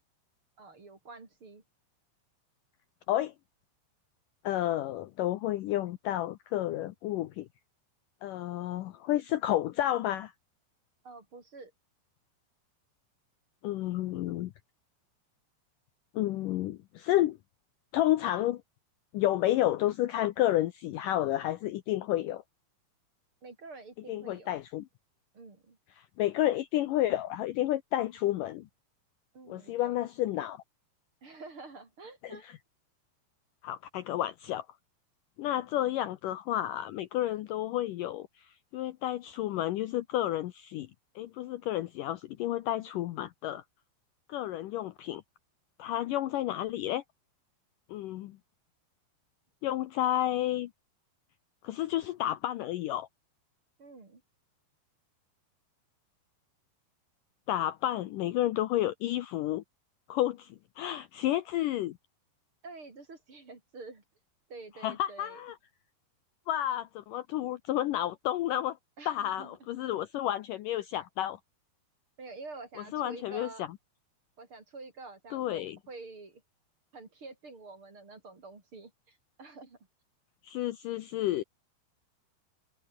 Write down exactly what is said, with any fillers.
呃有关系。哦，呃，都会用到个人物品，呃，会是口罩吗？呃不是。嗯嗯，是通常有没有都是看个人喜好的，还是一定会有，每个人一一定会定会有。带出，嗯每个人一定会有，然后一定会带出门。我嗯，希望那对。是脑。好，开个玩笑。那这样的话，每个人都会有，因为带出门就是个人喜，诶，不是个人喜好，是一定会带出门的个人用品。它用在哪里嘞？嗯，用在，可是就是打扮而已哦，嗯打扮，每个人都会有衣服、裤子、鞋子。对，就是鞋子。对对对。哇，怎么突，怎么脑洞那么大？不是，我是完全没有想到，没有，因为我想要出我是完一个，全没有想，我想出一个好像会对，会很贴近我们的那种东西。是是是，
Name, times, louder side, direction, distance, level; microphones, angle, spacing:
voice 1, 0.6-1.6 11.0-11.7 23.4-24.6 25.3-25.8 29.3-29.9 31.2-32.5 53.8-54.2 62.6-64.0 64.5-65.4 69.0-69.6 72.2-73.7 74.4-76.4 76.9-79.8, right 3 dB, 30° right, 4.4 m, -48 dB
voice 2, 4.4-7.5 8.2-10.3 13.6-14.5 16.2-17.4 17.9-18.6 19.1-22.4 24.1-24.8 26.0-28.7 29.5-30.6 32.2-32.4 33.6-34.7 35.4-40.9 41.2-43.6 44.3-45.2 45.8-47.0 47.9-48.4 49.6-50.7 51.6-53.1 57.5-59.6 60.1-62.0 64.8-65.5 66.5-68.8 69.1-71.4 72.9-73.5 75.3-75.8 80.4-81.4, left 13 dB, 85° left, 1.9 m, -31 dB
omnidirectional pair, 5.0 m